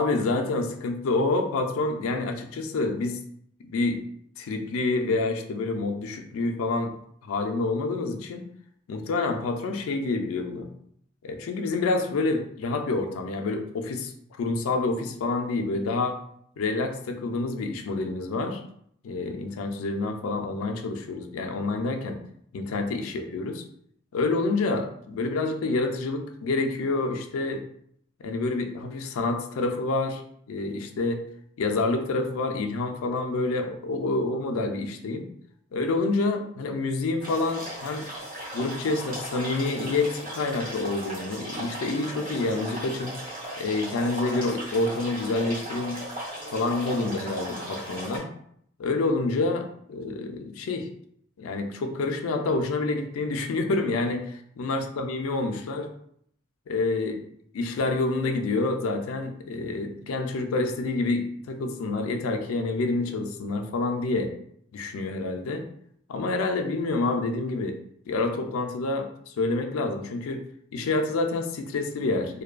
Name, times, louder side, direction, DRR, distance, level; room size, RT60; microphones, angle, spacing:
voice 1, 0.0-3.2 3.6-4.0 4.4-6.9 7.2-8.5 8.9-10.7 11.2-14.1 14.4-16.2 16.6-18.6 19.0-22.2 22.5-23.6 24.1-27.6 28.2-30.2 30.5-31.2 31.6-35.3 35.7-38.1 38.5-43.2 43.6-46.0 46.5-48.3 48.8-50.9 51.4-55.9 56.7-57.1 57.5-64.3 64.7-65.7 66.1-67.8 68.1-70.4 70.7-72.4, left 3 dB, 85° left, 5 dB, 0.4 m, -28 dB
sound 1, 37.2-48.2, right 1 dB, 40° right, 1.0 m, -37 dB
2.6 x 2.2 x 2.3 m, 0.68 s
head